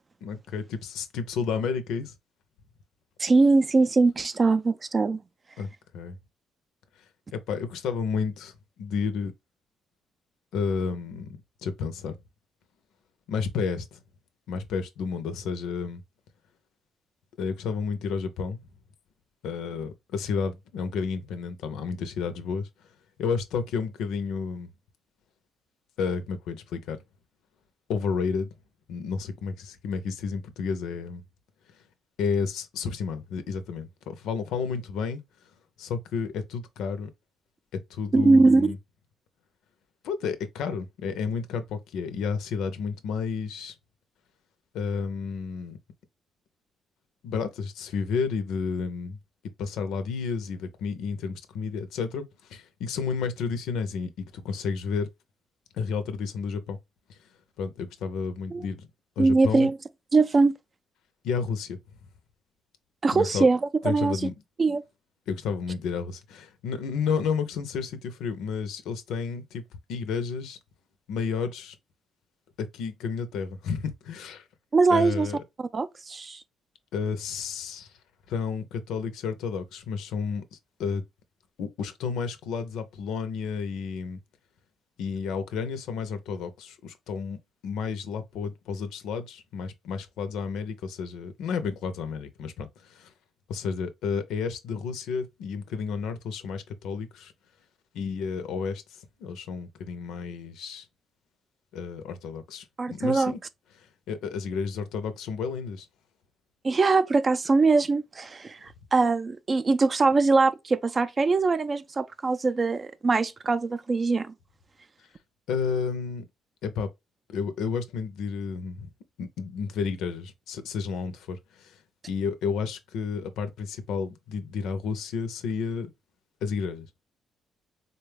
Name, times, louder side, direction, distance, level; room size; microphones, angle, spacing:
voice 1, 0.2-2.1 5.6-6.2 7.3-9.3 10.5-11.3 11.6-12.2 13.3-14.0 14.5-16.0 17.4-18.6 19.4-22.7 23.2-24.7 26.0-27.0 27.9-28.5 28.9-31.2 32.2-35.2 35.8-37.1 37.9-38.8 40.0-43.7 44.7-45.8 47.2-49.2 49.6-52.2 52.5-55.1 55.8-56.8 57.1-57.2 57.6-58.9 59.2-59.7 61.2-61.8 63.1-63.5 63.8-64.3 65.3-69.6 69.9-70.6 71.1-71.8 72.6-74.4 74.9-75.4 76.9-77.9 78.3-81.0 81.6-84.2 85.0-87.4 87.6-93.1 93.5-97.3 97.9-100.9 101.7-103.4 103.7-105.9 115.5-116.2 116.6-116.9 117.3-118.9 119.2-121.8 122.1-125.9 126.4-126.9, left 5 dB, 85° left, 0.6 m, -31 dB
voice 2, 3.2-5.2 38.1-38.7 58.5-58.7 59.2-59.8 60.1-60.6 63.0-63.6 63.8-64.2 64.6-64.8 74.7-75.3 75.7-76.4 102.8-103.3 106.6-114.3, right 3 dB, 35° right, 0.4 m, -22 dB
3.9 x 2.2 x 3.3 m
cardioid pair, 90°, 0 cm